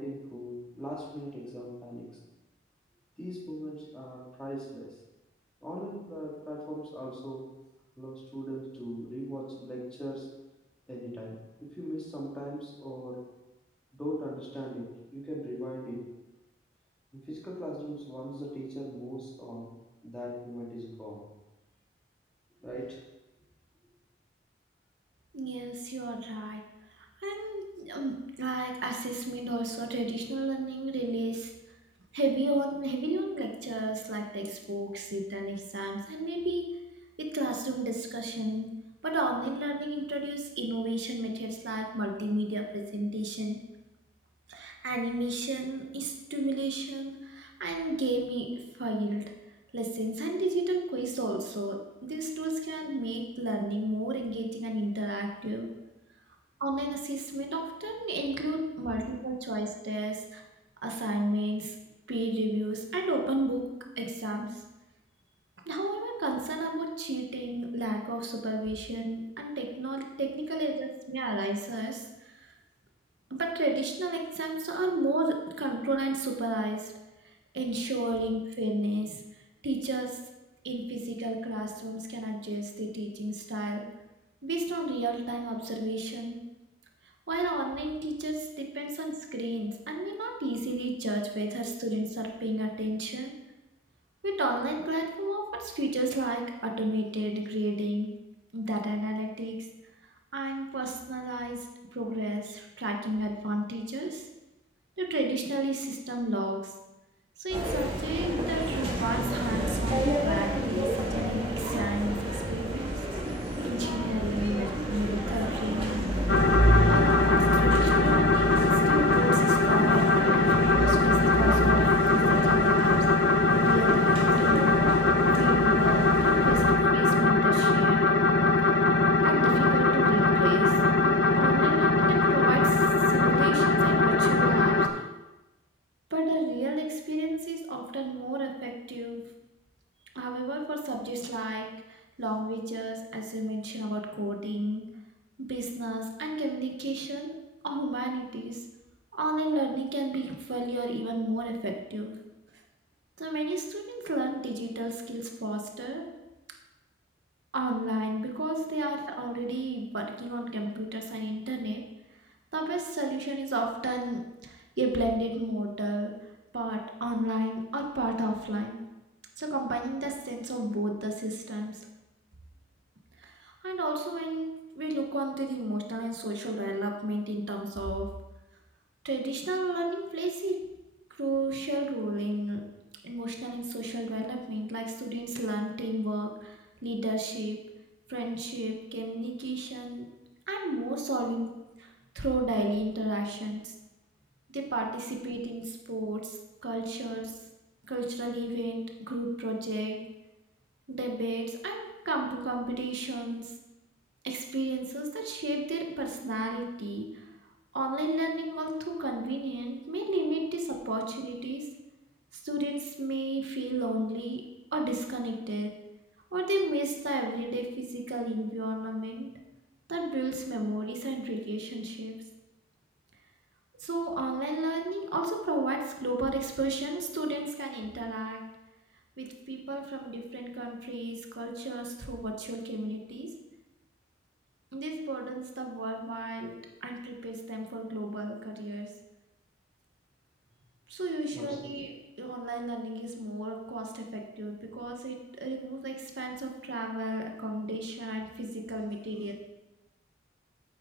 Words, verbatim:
painful, last minute exam panics. These moments are priceless. Online pla- platforms also allow students to rewatch lectures anytime. If you miss sometimes or don't understand it, you can rewind it. In physical classrooms, once the teacher moves on, that moment is gone. Right? Yes, you are right. And um, like assessment also traditional learning relies heavy on heavily on lectures like textbooks, written exams, and maybe with classroom discussion. But online learning introduce innovation methods like multimedia presentation, animation, stimulation, and gamified lessons and digital quiz also. These tools can make learning more engaging and interactive. Online assessment often include multiple choice tests, assignments, peer reviews, and open book exams. However, concern about cheating, lack of supervision, and techno- technical errors may arise as but traditional exams are more controlled and supervised, ensuring fairness. Teachers in physical classrooms can adjust their teaching style based on real-time observation, while online teachers depends on screens and may not easily judge whether students are paying attention. With online platform offers features like automated grading, data analytics, and personalized progress tracking advantages the traditionally system logs. So in subject that requires hands-on practice such as science experiments, engineering, medical training, uh, traditional learning still places strong because because of technology apps, real-time feedback, face-to-face mentorship, and difficult to replace. Online learning can provide simulations and virtual labs, but the real experience is often more effective. However, for subjects like languages, as you mentioned about coding, business, and communication, or humanities, online learning can be equally or even more effective. So many students learn digital skills faster online because they are already working on computers and internet. The best solution is often a blended model, part online or part offline. So combining the sense of both the systems. And also when we look onto the emotional and social development in terms of traditional learning plays a crucial role in emotional and social development. Like students learn teamwork, leadership, friendship, communication, and more solving through daily interactions. They participate in sports, cultures, cultural event, group project, debates, and comp- competitions, experiences that shape their personality. Online learning, although convenient, may limit these opportunities. Students may feel lonely or disconnected, or they miss the everyday physical environment that builds memories and relationships. So, online learning also provides global expression. Students can interact with people from different countries, cultures through virtual communities. This broadens the worldwide and prepares them for global careers. So Abs- usually online learning is more cost effective because it removes the expense of travel, accommodation and physical material.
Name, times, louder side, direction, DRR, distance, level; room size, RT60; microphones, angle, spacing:
voice 1, 0.0-2.2 3.2-5.0 5.6-7.5 8.0-10.3 10.9-13.3 13.9-16.2 17.1-19.7 20.0-21.3 22.6-23.0 241.3-241.7, equal, 5° left, -6 dB, 2.1 m, -40 dB
voice 2, 25.3-26.6 27.2-31.5 32.1-36.7 37.2-38.7 39.0-43.6 44.5-49.3 49.7-55.7 56.6-60.4 60.8-61.7 62.1-64.6 65.7-72.5 73.3-76.9 77.5-79.2 79.6-80.2 80.6-83.8 84.4-86.4 87.3-93.3 94.2-98.1 98.5-99.6 100.3-104.3 105.0-106.7 107.4-113.0 113.3-116.1 116.9-123.0 123.6-124.8 125.3-128.0 129.2-135.1 136.1-139.2 140.1-144.8 145.5-147.3 147.6-148.6 149.1-152.2 153.2-156.1 157.5-161.8 162.5-166.1 166.5-168.8 169.4-171.8 173.2-178.1 179.0-180.6 181.2-182.6 183.0-187.6 188.1-190.1 190.5-191.5 191.8-191.9 192.1-193.7 194.5-196.4 196.6-197.3 197.9-200.0 200.9-203.4 204.2-207.3 207.7-211.7 212.4-214.4 214.7-215.8 216.3-219.3 219.9-222.1 223.8-228.4 229.2-233.3 234.7-238.9 240.9-241.9 242.2-249.3, right 1 dB, 80° right, 3 dB, 1.2 m, -32 dB
Rue Rivoli Paris, 107.5-126.7, right 1 dB, 30° right, 1.9 m, -30 dB
sound 1, 116.3-134.9, left 3 dB, 70° left, 0.8 m, -22 dB
8.8 x 8.6 x 3.8 m, 1.0 s
head